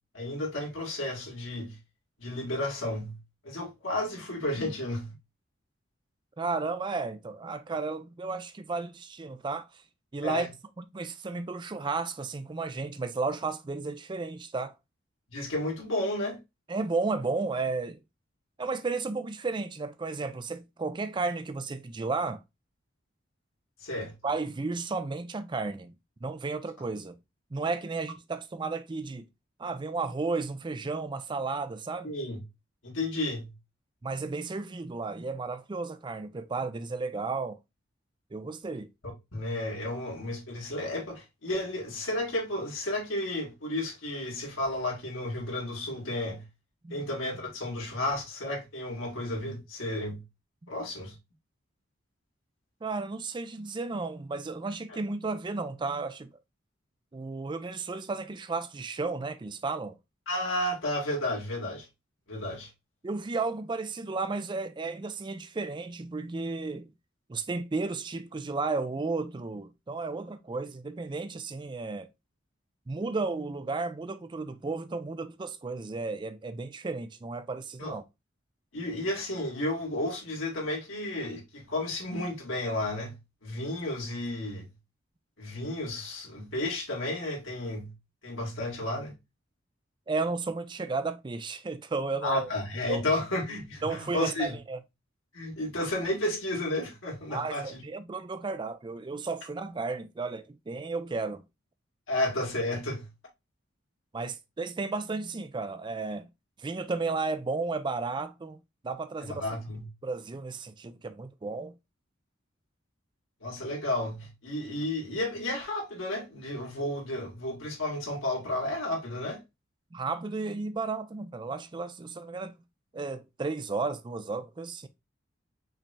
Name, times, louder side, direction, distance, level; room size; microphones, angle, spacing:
voice 1, 0.1-1.7 2.2-3.2 3.4-5.1 10.2-10.5 15.3-16.4 23.8-24.1 32.0-32.4 32.8-33.5 39.3-46.4 46.9-50.2 50.7-51.1 60.3-61.9 62.3-62.7 77.8-78.0 78.7-83.1 83.4-84.7 85.4-87.9 88.2-89.1 92.2-94.6 95.3-97.8 102.1-103.0 109.2-109.8 113.4-119.4, left 1 dB, 90° left, 2.1 m, -32 dB
voice 2, 6.4-9.8 10.1-10.5 10.8-14.7 16.7-18.0 18.6-22.4 24.2-25.9 26.2-27.2 27.5-29.2 29.6-32.1 34.0-37.6 38.3-38.9 46.8-47.1 52.8-56.3 57.1-60.0 63.0-66.9 67.3-72.1 72.9-78.0 90.1-92.5 92.9-93.0 93.8-94.8 97.3-101.4 104.1-106.3 106.6-108.6 108.8-109.6 110.0-111.7 119.9-122.5 122.9-124.9, right 3 dB, 25° right, 0.4 m, -33 dB
5.6 x 3.4 x 2.5 m
head